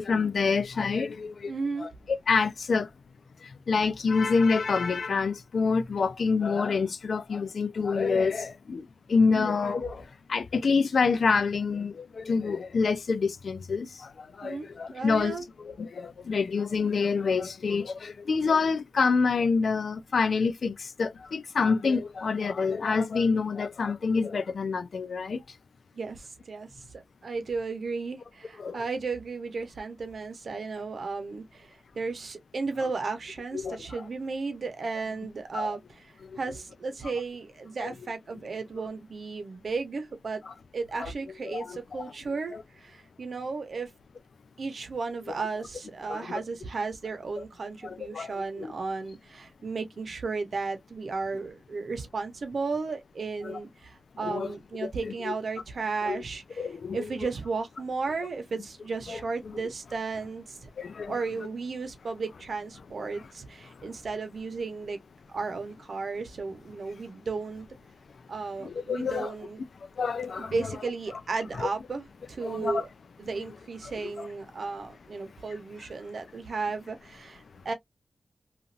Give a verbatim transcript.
from their side. Mm-hmm. It adds up, like using their public transport, walking more instead of using two wheelers in the at, at least while traveling to lesser distances, Mm-hmm. Yeah, and yeah. also reducing their wastage. These all come and uh, finally fix the fix something or the other, as we know that something is better than nothing, right? Yes, yes, I do agree. I do agree with your sentiments that, you know, um, there's individual actions that should be made, and uh, has, let's say, the effect of it won't be big, but it actually creates a culture. You know, if each one of us uh, has this, has their own contribution on making sure that we are r- responsible in um you know taking out our trash. If we just walk more, if it's just short distance, or you- we use public transports instead of using like our own cars, so you know we don't uh we don't basically add up to the increasing uh you know pollution that we have. And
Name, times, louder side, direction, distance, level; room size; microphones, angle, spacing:
voice 1, 0.0-1.5 1.8-2.9 3.4-10.0 10.3-25.4 28.6-28.8 33.5-34.0 35.5-35.8 41.0-41.1 41.4-42.1 42.5-42.6 46.1-46.4 47.8-48.3 48.6-48.7 53.4-53.6 54.2-54.5 54.8-55.3 56.1-56.2 56.6-57.0 59.1-59.2 60.8-61.1 68.6-69.3 70.0-70.7 71.6-71.7 72.4-72.8 73.8-74.3, left 4 dB, 80° left, 0.4 m, -27 dB
voice 2, 1.5-1.9 9.3-9.6 14.4-15.4 25.9-40.4 40.7-43.9 44.6-56.7 56.9-60.7 61.1-65.0 65.3-67.7 68.3-69.6 70.4-72.9 73.2-77.7, right 4 dB, 75° right, 0.8 m, -34 dB
3.0 x 2.5 x 2.5 m
wide cardioid pair, 90°, 0 cm